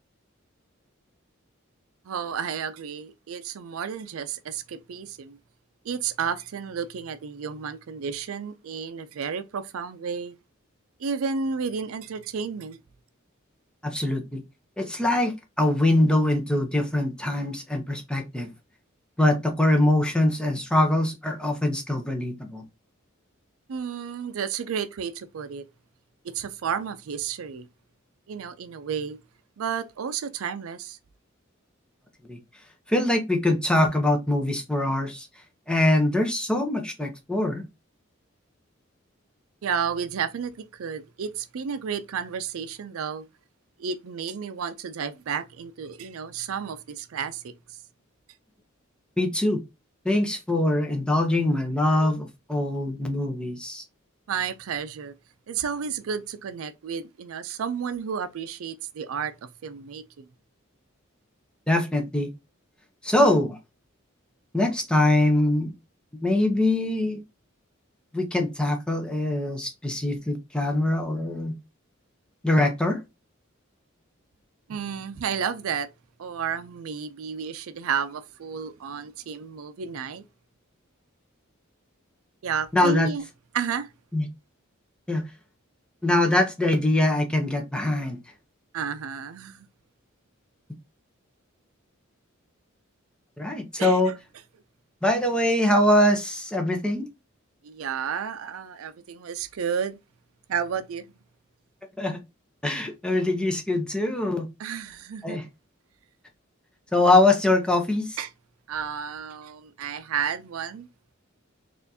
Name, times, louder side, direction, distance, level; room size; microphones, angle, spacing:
voice 1, 2.1-5.4 5.8-10.4 11.0-12.8 23.7-25.6 26.2-27.7 28.3-29.2 29.6-31.0 39.6-43.2 43.8-47.8 54.3-55.1 55.5-60.3 74.7-75.9 76.2-80.2 82.4-83.2 83.5-83.9 88.7-89.7 93.8-94.0 97.6-100.0 100.5-101.1 104.6-105.4 108.2-108.3 108.7-110.9, right 7 dB, 85° right, 0.4 m, -32 dB
voice 2, 13.8-14.4 14.8-18.5 19.2-22.6 32.2-32.4 32.9-35.3 35.7-37.6 49.2-49.6 50.0-53.8 61.7-62.3 63.0-63.6 64.5-65.7 66.1-67.2 68.1-71.5 72.4-73.0 82.7-83.1 84.1-84.3 85.1-85.2 86.0-88.2 93.4-94.1 95.0-97.1 102.0-102.2 102.6-104.5 105.2-105.4 106.9-108.2, left 1 dB, 5° left, 0.7 m, -23 dB
4.3 x 2.5 x 2.7 m
head